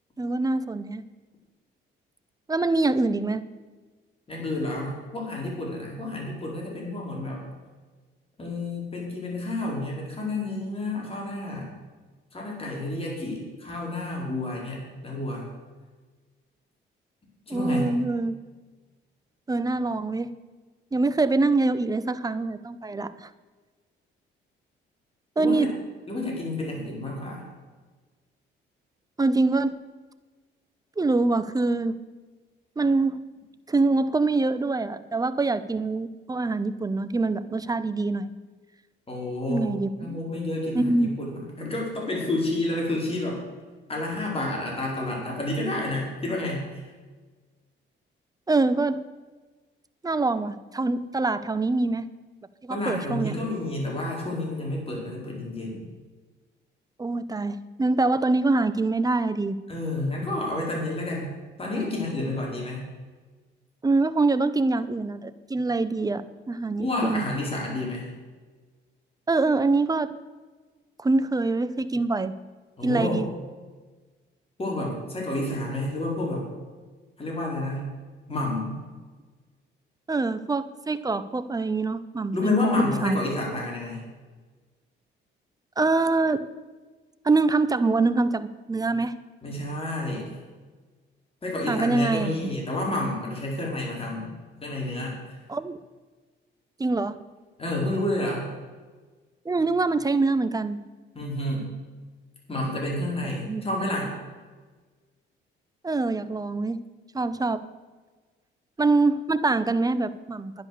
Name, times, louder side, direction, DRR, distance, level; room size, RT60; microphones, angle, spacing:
voice 1, 0.2-1.0 2.5-3.4 17.5-18.3 19.5-20.3 20.9-23.3 25.4-25.7 29.2-29.8 31.0-32.0 32.8-33.2 33.7-38.3 39.5-40.2 40.7-41.1 48.5-49.0 50.0-52.0 52.6-53.3 57.0-59.6 63.8-67.2 69.3-70.1 71.0-72.3 72.8-73.3 80.1-83.2 85.8-86.4 87.2-89.1 91.7-92.3 95.5-95.8 96.8-97.2 99.4-100.8 103.2-103.6 105.8-106.8 107.1-107.6 108.8-110.5, right 3 dB, 20° right, 13 dB, 0.8 m, -24 dB
voice 2, 4.3-7.4 8.4-11.7 12.3-15.4 17.5-17.9 25.4-25.7 26.1-27.4 39.1-39.7 40.0-43.4 43.9-46.9 52.7-55.8 59.7-61.3 61.6-62.8 66.8-68.1 72.8-73.2 74.6-76.5 77.2-77.9 78.3-78.8 82.3-84.0 89.4-90.4 91.4-94.3 94.6-95.3 97.6-98.5 101.1-101.7 102.5-104.1, left 2 dB, 30° left, -2 dB, 4.6 m, -30 dB
11.0 x 10.5 x 6.7 m, 1.4 s
cardioid pair, 90°, 20 cm